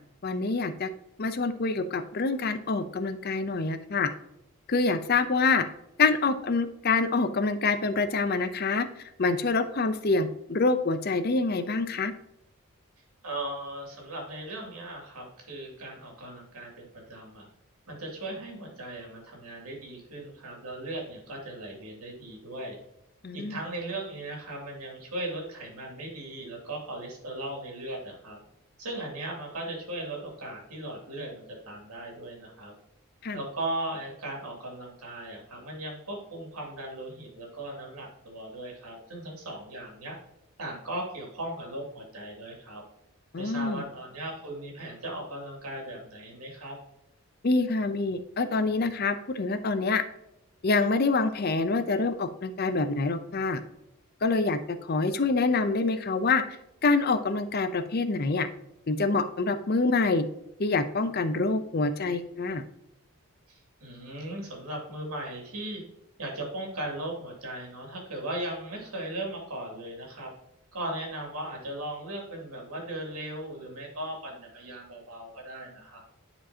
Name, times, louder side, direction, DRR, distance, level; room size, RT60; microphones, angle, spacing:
voice 1, 0.2-0.9 1.2-4.1 4.7-5.6 6.0-12.1 23.2-23.6 33.2-33.4 43.3-43.8 47.4-50.0 50.6-53.6 54.2-56.4 56.8-58.5 58.9-60.2 60.6-62.6, left 3 dB, 45° left, 10 dB, 0.6 m, -26 dB
voice 2, 13.2-17.5 17.9-22.8 23.3-28.4 28.8-32.7 33.3-40.2 40.6-42.8 43.4-46.8 63.5-65.8 66.2-70.3 70.7-76.0, right 1 dB, 85° right, -1 dB, 2.5 m, -37 dB
10.0 x 4.5 x 2.8 m, 0.84 s
head